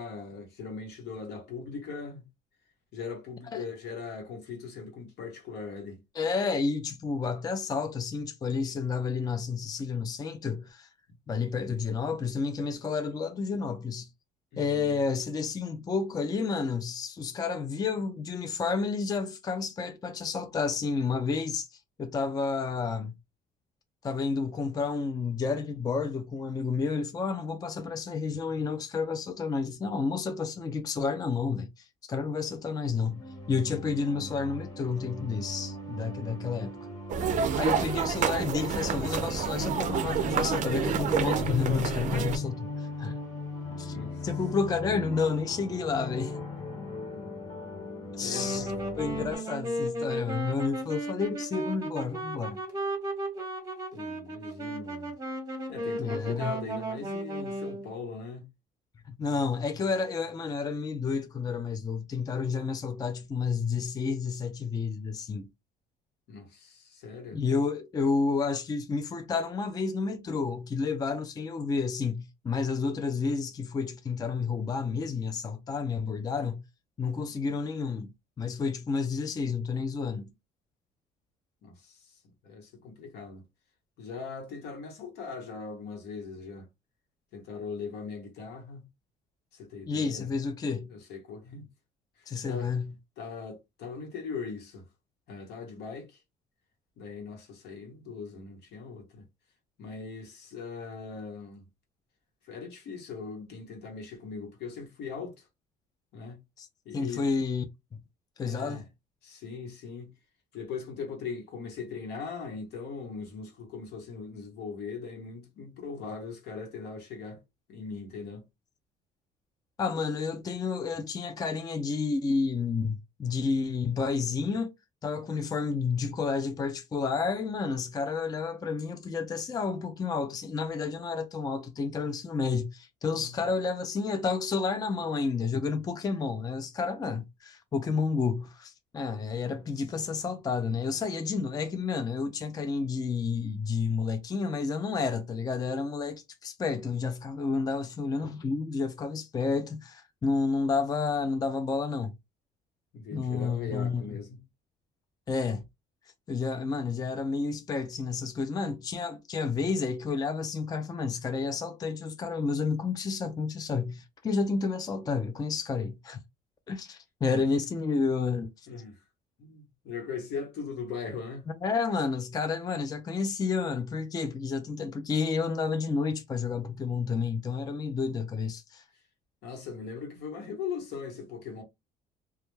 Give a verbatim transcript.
geralmente do, da pública gera, pública, gera conflito sempre com particular ali. É, e tipo, até assalto, assim, tipo, ali você andava ali na Santa Cecília, no centro, ali perto de Genópolis, também, que a minha escola era do lado do Genópolis. Uhum. É, você descia um pouco ali, mano, os caras viam de uniforme, eles já ficavam espertos pra te assaltar, assim. Uma vez eu tava, tava indo comprar um diário de bordo com um amigo meu, ele falou, ah, não vou passar por essa região aí não, que os caras vão assaltar nós. Eu falei, não, a moça tá passando aqui com o celular na mão, velho, os caras não vão assaltar nós, não. E eu tinha perdido meu celular no metrô um tempo desse, da, daquela época. Aí eu peguei o celular dele e falei assim, eu vou levar o celular, só pra provar que eu vou assaltar, daí eu vou voltar correndo, os caras me assaltou. Você comprou o caderno? Não, nem cheguei lá, velho. Foi engraçado essa história, mano. Meu amigo falou, eu falei pra você, vamos embora, vamos embora. É, tem que tomar cuidado, ainda mais em São Paulo, né? Não, é que eu era, eu, mano, eu era meio doido quando eu era mais novo. Tentaram já me assaltar, tipo, umas dezesseis, dezessete vezes, assim. Nossa, sério? E eu, eu acho que eles me furtaram uma vez no metrô, que levaram sem eu ver, assim. Mas as outras vezes que foi, tipo, tentaram me roubar mesmo, me assaltar, me abordaram, não conseguiram nenhum. Mas foi, tipo, umas dezesseis, não tô nem zoando. Nossa, deve ser complicado. Já tentaram me assaltar já algumas vezes, já. Tentaram levar minha guitarra, pra você ter E aí, você ideia. fez o quê? Eu sei correr. Você saiu, Tava, né? tava, tava no interior isso. Eh, tava de bike, daí, nossa, eu saí idoso, não tinha outra. Mas ah, era difícil alguém tentar mexer comigo, porque eu sempre fui alto, né? Quem E foi pesado? é, sim, sim. Depois, com o tempo, eu trei- comecei a treinar, então os músculos começaram a se desenvolver, daí é muito improvável os caras tentavam chegar em mim, entendeu? Ah, mano, eu tenho, eu tinha carinha de, de boyzinho, tava com uniforme de colégio particular, e, mano, os caras olhavam pra mim, eu podia até ser ah, um pouquinho alto, assim. Na verdade, eu não era tão alto, até entrar no ensino médio. Então, os caras olhavam assim, eu tava com o celular na mão ainda, jogando Pokémon, né? Os caras, mano, Pokémon Go. Ah, aí era pedir pra ser assaltado, né? Eu saía de novo. É que, mano, eu tinha carinho de, de molequinho, mas eu não era, tá ligado? Eu era moleque, tipo, esperto. Eu já ficava, eu andava assim, olhando tudo, já ficava esperto. Não, não dava, não dava bola, não. Virava Não, veiaco não, mesmo. é. Eu já, mano, já era meio esperto, assim, nessas coisas. Mano, tinha, tinha vez aí que eu olhava assim, o cara falava, mano, esse cara aí é assaltante. Os caras, meus amigos, como que você sabe? Como que você sabe? Porque já tentou me assaltar, velho. Eu conheço esse cara aí. Era nesse nível, mano. Já conhecia tudo do bairro, né? É, mano, os caras, mano, já conhecia, mano. Por quê? Porque já tenta... Porque eu andava de noite pra jogar Pokémon também, então eu era meio doido da cabeça. Nossa, eu me lembro que foi uma revolução esse Pokémon.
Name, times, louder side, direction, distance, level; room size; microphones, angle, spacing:
voice 1, 0.0-2.3 2.9-6.0 14.5-15.0 37.2-37.6 43.9-44.3 47.1-47.3 47.8-47.9 48.2-48.7 53.9-55.1 55.7-58.5 66.3-67.4 81.6-82.1 82.4-83.4 84.0-86.7 87.3-88.9 89.5-90.3 90.9-91.7 92.5-92.7 93.2-94.9 95.3-96.2 97.0-99.2 99.8-101.6 102.5-105.4 106.1-106.4 106.8-107.3 108.4-108.9 109.2-110.1 110.5-117.4 117.7-118.4 133.2-133.3 139.3-139.6 152.9-154.4 167.3-167.4 168.7-169.0 169.4-171.5 179.4-181.6, left 5 dB, 75° left, 1.0 m, -40 dB
voice 2, 6.2-10.9 11.3-14.1 14.6-23.1 24.0-36.8 37.6-43.2 43.8-44.0 44.2-46.4 48.2-48.7 49.0-52.6 56.0-56.6 59.1-65.5 67.3-76.6 77.0-78.1 78.4-80.3 89.9-90.9 92.3-92.9 106.6-106.7 106.9-107.6 108.4-108.8 119.8-124.7 125.0-152.1 153.1-154.2 155.3-155.6 156.3-166.2 166.7-168.5 171.5-178.8, left 5 dB, 25° left, 0.4 m, -30 dB
sound 1, 33.0-49.4, left 3 dB, 45° left, 1.4 m, -38 dB
sound 2, 37.1-42.4, right 7 dB, 45° right, 0.4 m, -29 dB
Wind instrument woodwind instrument, 48.2-57.9, right 1 dB, 20° right, 1.0 m, -35 dB
2.2 x 2.1 x 3.1 m
cardioid pair, 110°, 17 cm